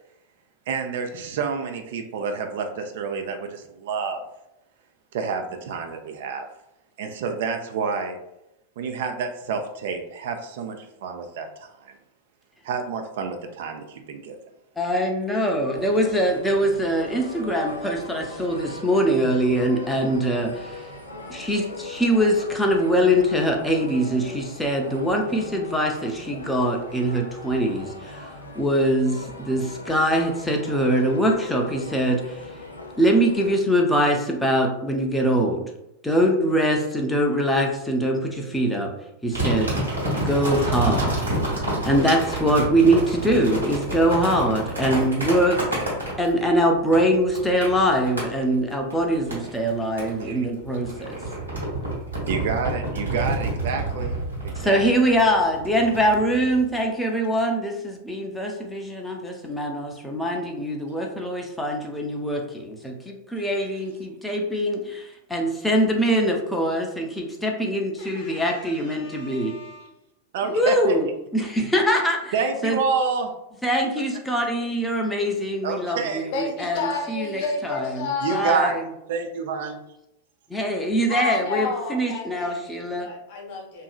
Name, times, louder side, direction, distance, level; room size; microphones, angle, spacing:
voice 1, 0.7-4.2 5.1-6.5 7.0-8.2 8.8-11.9 12.6-14.4 50.2-50.5 52.3-54.2 54.4-54.8 70.3-71.0 72.3-73.3 75.6-76.3 78.2-78.8 79.1-79.8, right 5 dB, 55° right, 0.3 m, -28 dB
voice 2, 14.8-20.8 21.3-32.4 33.0-35.6 36.0-38.9 39.2-39.7 40.2-41.2 41.8-45.6 46.2-51.2 54.6-69.5 70.5-71.1 71.3-72.3 72.6-72.8 73.6-76.8 77.1-78.8 80.5-83.1, equal, 5° left, 0.5 m, -23 dB
sound 1, 15.7-33.6, left 2 dB, 80° left, 0.5 m, -40 dB
sound 2, 39.3-46.5 46.9-48.3 48.9-49.7 50.0-56.6, right 1 dB, 80° right, 1.2 m, -28 dB
voice 3, 68.0-69.9 76.3-78.5 81.1-83.8, left 4 dB, 45° left, 0.8 m, -32 dB
2.7 x 2.5 x 2.3 m
figure-of-eight pair, 90°, 0 cm